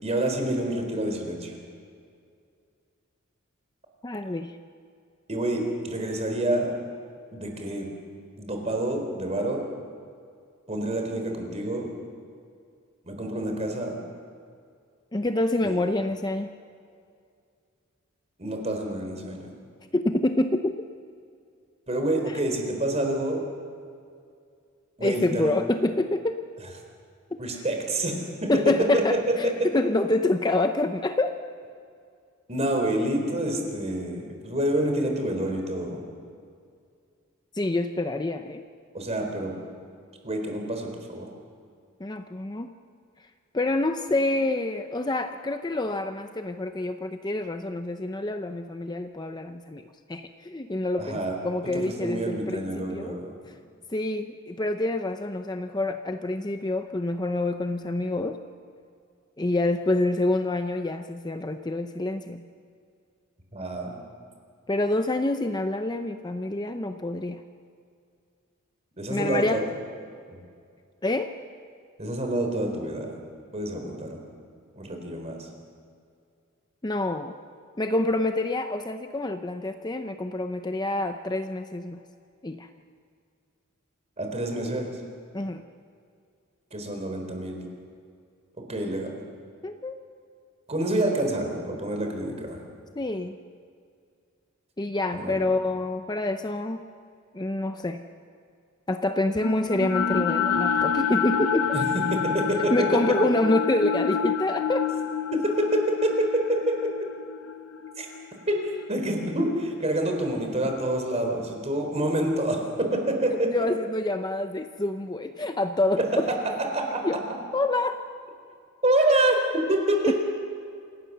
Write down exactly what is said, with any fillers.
Y ahora sí me dio un minuto de silencio. Ay, güey. Y güey, regresaría de que dopado de varo, pondré la clínica contigo, me compro una casa ¿Qué tal si me y moría en ese año? no te vas a morir en ese año. Pero güey, ok, si te pasa algo, güey, F, bro. literal, respects. No te tocaba, carnal. No, güey, Lito, este, pues güey, obviamente iría a tu velorio y todo. Sí, yo esperaría, ¿eh? O sea, pero, güey, que no pase, por favor. No, pues no. Pero no sé, o sea, creo que lo armaste mejor que yo porque tienes razón, o sea, si no le hablo a mi familia, le puedo hablar a mis amigos. Y no lo pensé, Ajá, como tú que te fuiste dije muy desde el ermitaño luego, principio. luego. Sí, pero tienes razón, o sea, mejor al principio, pues mejor me voy con mis amigos y ya después del segundo año ya se sea el retiro de silencio. Ah, Pero dos años sin hablarle a mi familia no podría. les has Me hablado armaría, toda, ¿eh? les has hablado toda tu vida. Puedes aguantar un ratillo más. No, me comprometería, o sea, así como lo planteaste, me comprometería tres meses más y ya. A tres meses, Ujú. que son noventa mil. Ok, legal. Con eso ya alcanzaron para poner la clínica. Sí, y ya, Bueno, pero fuera de eso, no sé. Hasta pensé muy seriamente lo del laptop. Me compro una muy delgadita. de que tú cargando tu monitor a todos lados. Y tú, un momento. Yo haciendo llamadas de Zoom, güey, a todos. Yo, hola.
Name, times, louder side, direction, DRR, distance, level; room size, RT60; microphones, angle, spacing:
voice 1, 0.0-1.5 5.3-6.7 7.3-7.9 8.4-9.6 10.7-11.9 13.0-14.0 15.6-15.7 18.4-19.5 21.9-23.4 25.0-25.5 27.4-29.7 32.5-36.0 38.9-39.5 40.2-41.3 51.0-51.4 51.7-53.4 63.5-64.0 69.0-69.6 70.3-70.4 72.0-73.2 73.5-74.2 74.8-75.4 84.2-84.9 86.7-87.6 88.7-89.2 90.7-92.6 95.1-95.4 101.7-101.8 102.1-102.7 105.3-106.9 108.0-108.1 108.5-113.5 116.0-116.4 116.7-117.0 118.8-120.2, right 1 dB, 30° right, 3 dB, 4.0 m, -27 dB
voice 2, 4.0-4.6 15.1-16.5 19.9-20.7 22.3-22.4 25.0-26.4 28.5-31.4 37.5-38.6 42.0-42.7 43.5-49.8 50.1-53.2 53.9-58.4 59.4-62.4 64.7-67.4 69.1-69.7 71.0-71.3 76.8-77.3 77.8-82.0 82.4-82.7 85.3-85.6 89.6-90.0 93.0-93.4 94.8-96.8 97.3-98.0 98.9-101.7 102.7-104.9 113.4-116.3 117.0-117.2 117.5-118.0 120.1-120.2, left 2 dB, 20° left, 7 dB, 0.6 m, -27 dB
sound 1, 99.4-109.6, left 6 dB, 85° left, 0.8 m, -28 dB
27.5 x 17.5 x 6.8 m, 2.3 s
head